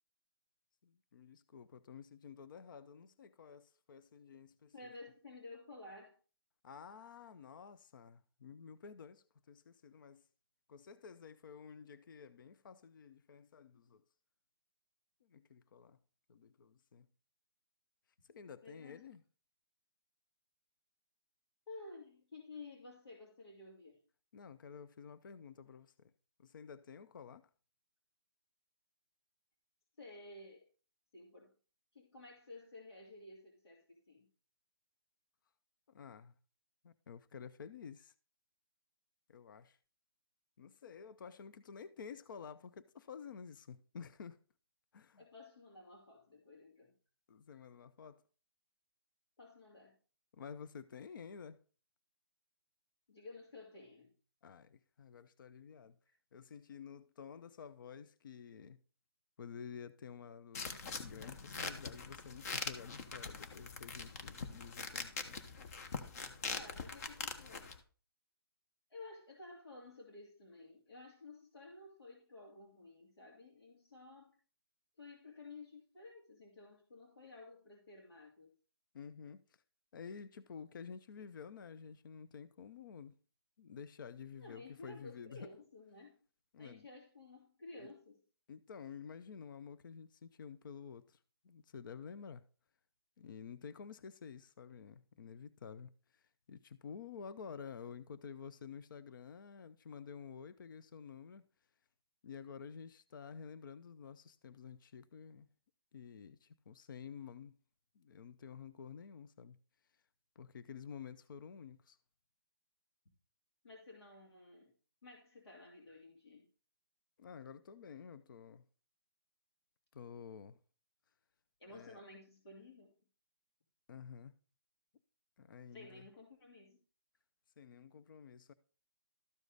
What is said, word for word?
Me desculpa, eu tô me sentindo todo errado. Eu não sei qual é, foi esse dia em Foi a vez específico. que você me deu o colar. Ah, nossa! Mil, mil perdões por ter esquecido, mas com certeza aí foi um dia que é bem fácil de diferenciar dos outros. Aquele colar que eu dei pra você. Você ainda tem Pois é. ele? Ai, o que que você gostaria de ouvir? Não, cara, eu fiz uma pergunta pra você. Você ainda tem o colar? Você se impor... que, como é que você, você reagiria se eu dissesse que sim? Ah, eu ficaria feliz, eu acho. Não sei, eu tô achando que tu nem tem esse colar, por que tu tá fazendo isso? Eu posso te mandar uma foto depois, então. Você manda uma foto? Posso mandar. Mas você tem ainda? Digamos que eu tenho. Ai, agora estou aliviado. Eu senti no tom da sua voz que poderia ter uma grande possibilidade de você me ter jogado fora depois de seis meses de desatento. Cara, mas é que, tipo, eu acho, eu tava falando sobre isso também. Eu acho que nossa história não foi, tipo, algo ruim, sabe? A gente só foi por caminhos diferentes, então, tipo, não foi algo pra ter mágoa. Uhum. Aí, tipo, o que a gente viveu, né? A gente não tem como deixar de viver Não, a o que gente foi era duas vivido. crianças, né? A gente era, tipo, umas crianças. Então, imagina o amor que a gente sentiu um pelo outro. Você deve lembrar. E não tem como esquecer isso, sabe? É inevitável. E tipo, agora, eu encontrei você no Instagram, te mandei um oi, peguei seu número, e agora a gente tá relembrando dos nossos tempos antigos e, e, tipo, sem. ma- Eu não tenho rancor nenhum, sabe? Porque aqueles momentos foram únicos. Mas você não. Como é que você tá na vida hoje em dia? Ah, agora eu tô bem, eu tô. Tô. É. Emocionalmente disponível? Aham. Sem Ainda. nenhum compromisso. Sem nenhum compromisso.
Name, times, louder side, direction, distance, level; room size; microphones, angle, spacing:
voice 1, 0.8-4.9 6.6-10.3 10.7-14.0 15.2-16.0 16.3-17.1 18.3-19.2 24.3-26.1 26.4-27.5 35.9-36.3 36.8-38.1 39.3-39.8 40.6-44.4 44.9-45.2 47.3-48.2 50.4-51.6 54.4-56.0 56.3-58.8 59.4-60.7 61.0-65.4 78.9-79.4 79.9-83.1 83.6-85.5 86.5-86.9 87.8-87.9 88.5-91.2 91.4-92.4 93.2-101.5 102.2-105.5 105.9-107.6 107.9-109.6 110.4-112.0 117.2-118.6 119.9-120.6 121.7-122.0 123.9-124.3 125.4-126.1 127.6-128.5, left 6 dB, 55° left, 0.6 m, -51 dB
voice 2, 4.7-6.2 18.6-19.1 21.7-24.0 30.0-30.7 31.1-31.5 31.9-34.3 45.2-46.9 49.4-49.9 53.1-54.1 56.1-56.2 66.5-67.7 68.9-74.4 75.0-78.5 84.4-86.2 86.6-88.2 113.6-114.7 115.0-116.5 121.6-122.9 125.7-126.8, left 2 dB, 85° left, 2.7 m, -54 dB
sound 1, 60.5-67.8, left 4 dB, 40° left, 1.2 m, -43 dB
13.0 x 4.9 x 4.0 m
hypercardioid pair, 160°, 13 cm